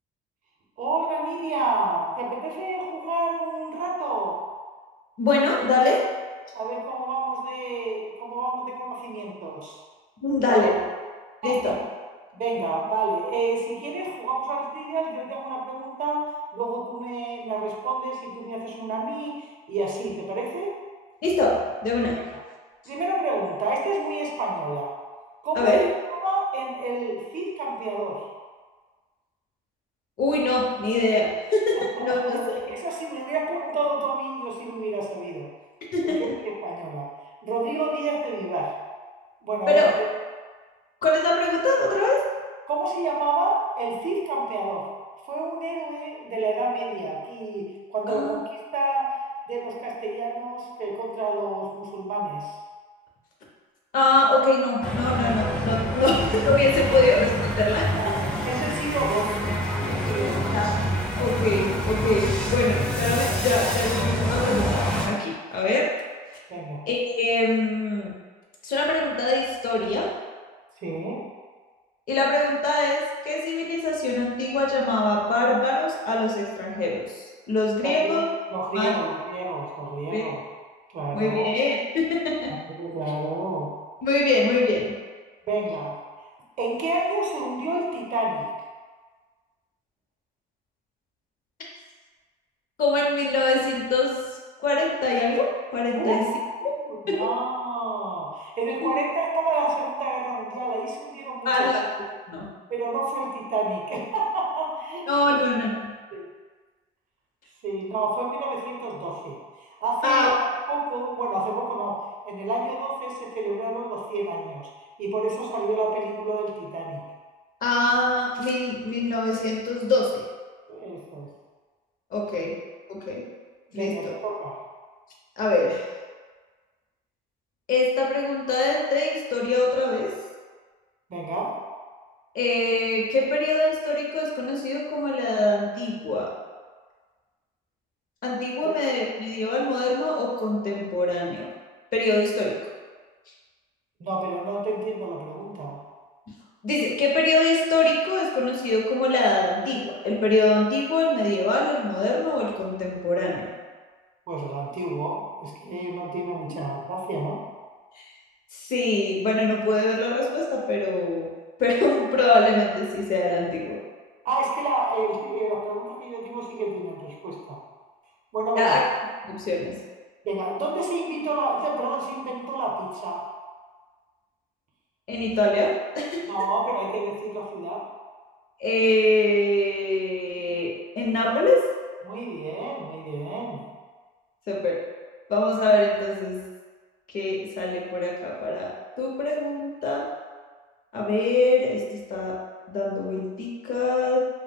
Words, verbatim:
Hola Nidia, ¿te apetece jugar un rato? Bueno, dale, A ver cómo vamos de, cómo vamos de conocimientos. dale, listo. Venga, vale. Eh, si quieres, jugamos a las trivias. Yo te hago una pregunta, luego tú me, me respondes y tú me haces una a mí y así, ¿te parece? Listo, de una. Venga. Primera pregunta, esta es muy española. A ¿Cómo se ver. llamaba en el Cid Campeador? Uy, no, ni idea. No, no sé. Esa si me hubieras preguntado tú a mí, yo sí lo hubiera sabido, porque es muy española. Rodrigo Díaz de Vivar. Bueno, Pero, venga, te- ¿cuál es la pregunta otra vez? ¿cómo se llamaba el Cid Campeador? Fue un héroe de la Edad Media, aquí, cuando la Ah, conquista de los castellanos que contra los musulmanes. ah, ok, no, no, no, no, no, no, no hubiese podido responderla. Es el siglo doce, creo. Ok, ok, bueno, espérame, ya, ya tengo una pregunta aquí. A ver. Venga, Eh, em, es una pregunta de historia sí. y la pregunta es, ¿qué civilización antigua llamaba bárbaros a los extranjeros? ¿Los Los, griegos, grie- los griegos, romanos? los griegos, los griegos. Muy Claro, bien. hombre, claro. Muy bien, muy bien. Venga, ¿en qué año se hundió el Titanic? Como en mil novecientos cuarenta y algo, cuarenta y cinco. ¡Uh! No. En el cuarenta estaba la Segunda Guerra Mundial, ahí se hundieron Ah, muchos barcos, no, no, pero no fue el Titanic. no, no, no. Sí, no, fue en mil novecientos doce. Hace, Ah, hace poco, bueno, hace poco no, en el año doce se celebraron los cien años y por eso salió la película del Titanic. ah, mil, mil novecientos doce. Eso es. Ok, ok, Venga, te listo. toca. A ver, esta pregunta es de historia otra vez. Venga. Eh, ¿qué periodo histórico es conocido como la Edad Antigua? ¿Antiguo, Eh, me- medieval, moderno o contemporáneo? Periodo histórico. No, pero no te entiendo la pregunta. Dice, ¿qué periodo histórico es conocido como la Edad Antigua? ¿El periodo antiguo, el medieval, el moderno o el contemporáneo? Pues el antiguo, es que no tiene mucha gracia, ¿no? Sí, bueno, no puede ver la respuesta, pero, pero probablemente sí sea el antiguo. Ah, es que la- el- eh, las preguntas que yo digo sí que tienen respuesta. Bueno, Ah, venga, hay opciones. venga. ¿Dónde se invitó la, de- perdón, se inventó la pizza? ¿En Italia? No, pero hay que decir la ciudad. Eh, ¿en Nápoles? Muy bien, muy bien. Súper. Vamos a ver entonces qué sale por acá para tu pregunta. A ver, esto está dando vueltica.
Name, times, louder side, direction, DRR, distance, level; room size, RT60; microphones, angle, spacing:
voice 1, 0.8-4.4 6.5-9.8 10.5-10.7 11.4-11.7 12.3-20.7 22.9-24.9 25.4-25.9 26.2-28.3 31.8-32.4 32.7-35.5 36.0-37.1 37.4-38.7 39.4-40.1 42.7-44.9 45.3-49.2 49.5-52.6 56.0-56.1 57.0-57.1 57.9-60.7 66.5-66.8 70.8-71.3 77.8-80.4 80.9-81.5 82.5-83.7 85.5-86.0 86.6-88.5 95.9-101.8 102.7-105.4 106.1-106.2 107.6-110.4 110.7-112.0 112.2-114.7 115.0-117.0 120.7-121.3 122.4-122.5 123.7-124.6 131.1-131.6 138.6-138.7 144.0-145.8 154.3-157.4 164.2-167.6 168.3-168.8 170.2-173.2 176.2-177.8 182.0-183.6, right 2 dB, 50° right, -1 dB, 0.6 m, -29 dB
voice 2, 5.2-6.0 10.2-10.8 11.4-11.7 21.2-22.2 25.6-25.8 30.2-32.6 35.9-36.3 39.7-39.9 41.0-42.2 48.1-48.4 53.9-57.9 60.5-60.7 61.2-65.9 66.9-68.1 68.6-70.1 72.1-78.3 78.7-79.0 80.1-80.2 81.1-82.5 84.0-84.9 92.8-94.2 94.6-96.2 97.1-97.2 98.8-99.0 101.4-101.8 102.3-102.5 105.1-105.9 110.0-110.3 117.6-120.2 122.1-122.5 122.9-123.2 123.7-123.9 125.4-125.9 127.7-130.1 132.3-136.3 138.2-141.5 141.9-142.5 146.6-153.5 158.0-158.1 158.5-161.3 161.6-163.8 168.5-168.8 169.3-169.8 175.1-176.2 178.6-181.6 184.5-184.8 185.3-186.4 187.1-190.1 190.9-191.8 192.1-192.4 192.7-194.2, left 2 dB, 55° left, -1 dB, 0.6 m, -23 dB
sound 1, 54.8-65.1, equal, 5° left, 0.4 m, -27 dB
2.2 x 2.0 x 3.4 m, 1.4 s
cardioid pair, 110°, 17 cm